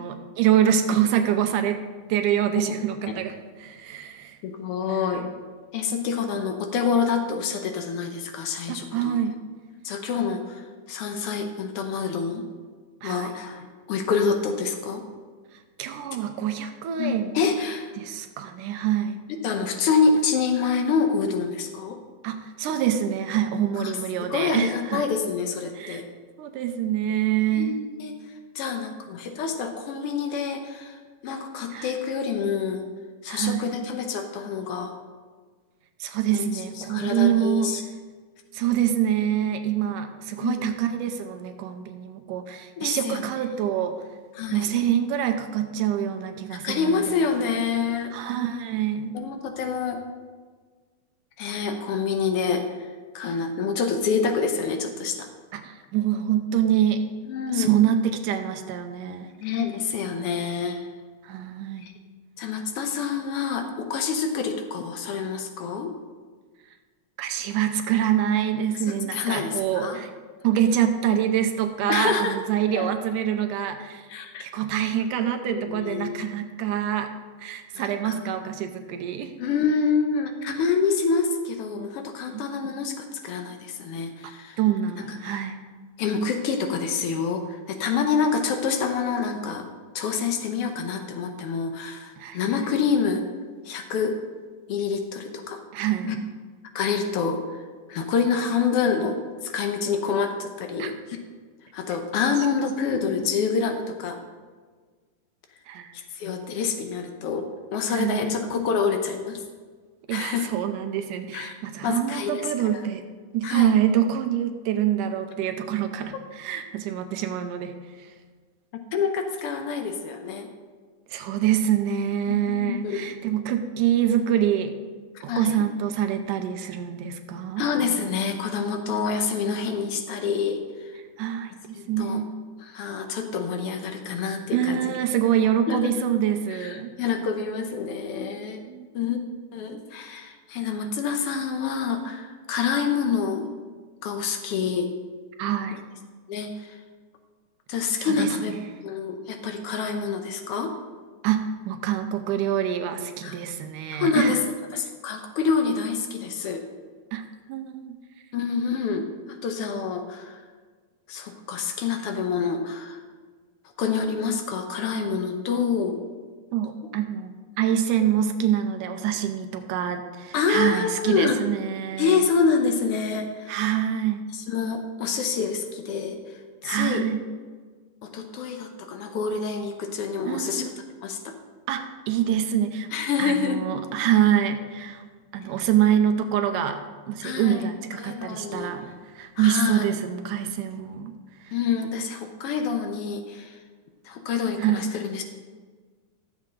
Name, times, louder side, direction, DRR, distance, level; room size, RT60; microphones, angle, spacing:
voice 1, 0.0-1.8 2.1-4.4 4.9-5.2 8.7-9.4 13.0-13.3 15.8-17.3 18.0-19.2 22.2-25.0 25.8-26.0 26.4-27.7 31.7-31.9 33.3-33.6 36.0-37.8 38.5-44.0 44.5-47.0 48.1-49.2 55.5-57.0 57.5-59.3 61.2-61.9 67.2-70.1 70.4-74.0 74.4-77.1 77.4-79.3 82.3-82.4 84.6-85.6 92.2-92.4 95.7-96.2 100.8-100.9 102.6-102.7 105.7-105.9 107.9-108.2 110.1-113.0 113.3-118.1 121.1-124.7 125.2-127.6 131.2-131.5 131.9-132.3 134.5-136.9 138.2-138.9 145.4-145.8 148.0-148.3 151.2-154.4 157.1-157.2 157.5-158.0 166.5-172.2 173.5-174.3 176.6-177.2 180.3-180.8 181.7-182.9 183.2-185.0 185.3-186.8 187.1-191.1 191.4-191.5 194.6-194.8, right 10 dB, 85° right, 6 dB, 2.3 m, -25 dB
voice 2, 4.4-5.3 5.7-9.2 9.8-12.4 13.0-15.0 17.0-17.9 19.3-22.0 23.7-24.0 24.3-26.0 27.5-28.1 28.5-32.8 33.2-34.9 36.3-36.5 36.8-37.8 40.4-40.6 42.8-43.3 44.4-44.7 46.5-48.1 49.1-50.0 51.4-52.9 53.1-55.3 57.3-57.7 59.4-60.9 61.8-61.9 62.4-65.9 68.9-70.0 71.9-72.3 72.7-72.9 74.1-74.5 75.5-76.3 77.7-78.5 79.4-84.6 85.1-85.5 86.0-89.6 89.9-93.2 93.6-94.1 94.7-95.6 96.0-96.2 96.7-97.6 97.9-101.2 101.7-104.2 105.9-109.4 110.1-110.5 111.3-111.6 111.8-112.4 112.7-112.8 113.4-113.7 118.9-120.5 122.3-123.1 125.3-125.6 127.6-131.0 131.7-132.2 132.6-135.0 135.7-135.9 136.5-138.6 138.9-139.2 139.5-143.5 144.0-144.9 146.3-146.8 147.7-148.5 148.8-150.7 153.2-153.4 153.9-154.4 154.7-156.6 158.3-160.4 161.1-163.0 163.8-166.0 170.3-171.4 172.0-173.6 174.3-177.0 178.0-180.7 181.0-181.3 182.9-183.6 185.3-185.6 187.2-187.7 188.0-188.7 189.4-189.9 191.5-193.6 194.0-195.2, left 5 dB, 80° left, 5 dB, 1.3 m, -27 dB
13.5 x 7.5 x 3.8 m, 1.5 s
omnidirectional pair, 3.6 m